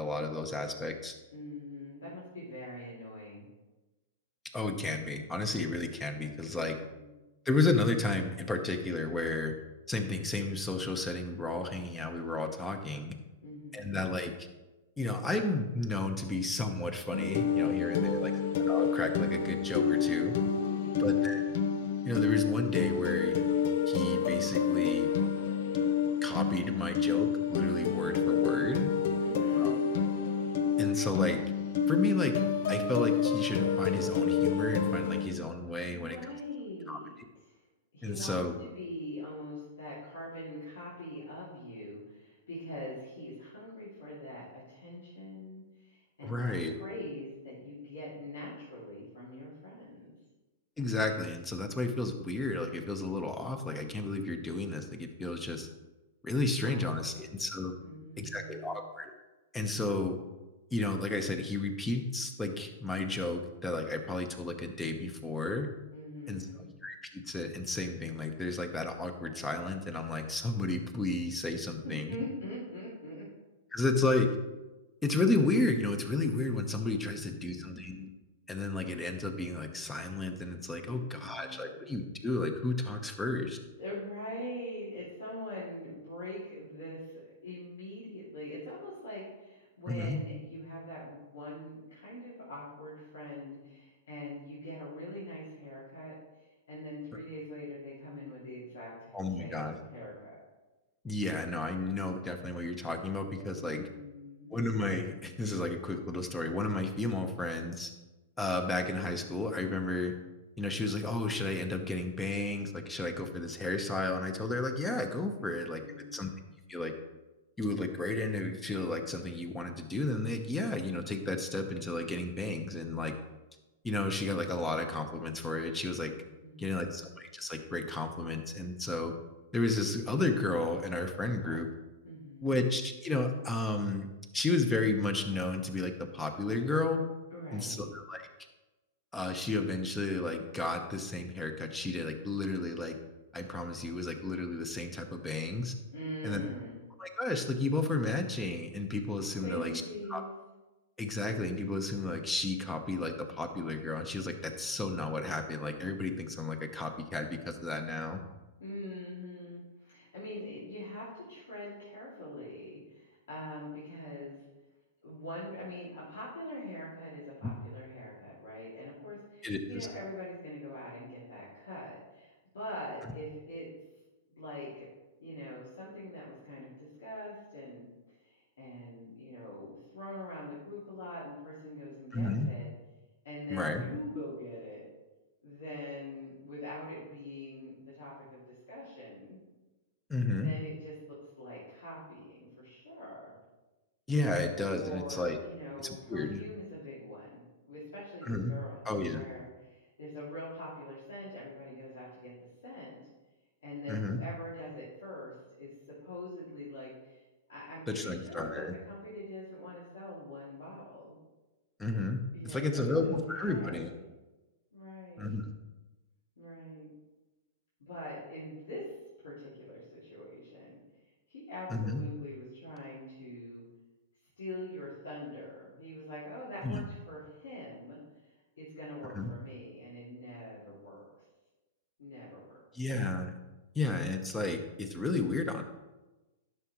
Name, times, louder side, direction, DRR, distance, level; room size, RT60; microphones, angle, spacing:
voice 1, 0.0-1.1 4.5-6.8 7.4-9.5 9.9-13.2 13.7-14.5 15.0-18.3 18.7-20.3 21.0-21.4 22.0-23.4 23.9-25.1 26.2-28.9 29.6-29.8 30.8-31.4 31.9-32.4 32.7-36.2 36.9-37.0 38.0-38.5 46.2-46.8 50.8-55.7 56.2-57.7 58.2-59.1 59.5-60.2 60.7-65.7 66.3-66.5 66.8-72.1 73.7-74.3 75.0-78.1 78.5-83.6 89.9-90.2 99.1-99.7 101.0-103.8 104.5-107.9 108.4-110.1 110.6-115.8 116.1-116.3 116.7-116.9 117.6-123.1 123.8-126.1 126.6-129.1 129.5-131.7 132.4-134.1 134.3-137.0 137.5-138.2 139.1-143.0 143.3-145.7 146.2-146.4 147.0-149.7 150.1-150.2 151.0-158.2 169.4-169.9 182.1-182.5 183.5-183.8 190.1-190.5 194.1-195.4 195.8-196.4 198.2-198.5 198.8-199.2 203.9-204.2 207.9-208.7 211.8-213.9 215.2-215.5 221.7-222.0 226.6-226.9 229.1-229.3 232.7-233.4 233.7-235.6, left 2 dB, 10° left, 5 dB, 1.0 m, -33 dB
voice 2, 1.3-3.4 6.6-7.2 13.4-14.1 20.7-21.4 29.2-29.7 35.8-37.1 37.5-37.6 37.9-46.5 46.8-50.1 56.6-57.4 57.8-58.8 65.9-66.7 71.8-73.3 73.9-74.0 77.0-77.8 80.8-81.8 83.8-100.4 103.5-104.6 115.4-116.3 126.4-127.0 132.0-132.5 137.3-137.9 145.9-146.7 149.4-150.3 158.6-164.4 165.0-173.7 174.3-174.9 175.2-182.7 183.2-184.8 185.4-189.4 190.4-193.3 194.7-202.3 202.6-203.0 203.6-205.7 206.0-207.2 207.5-211.2 212.3-213.7 214.7-215.4 216.4-216.9 217.9-218.9 219.2-220.8 221.3-223.6 224.4-228.0 228.6-231.0 232.0-232.6, left 1 dB, 85° left, -8 dB, 2.6 m, -43 dB
sound 1, 17.1-35.3, left 7 dB, 65° left, 0.7 m, -29 dB
11.0 x 5.9 x 3.1 m, 1.1 s
hypercardioid pair, 120°, 0 cm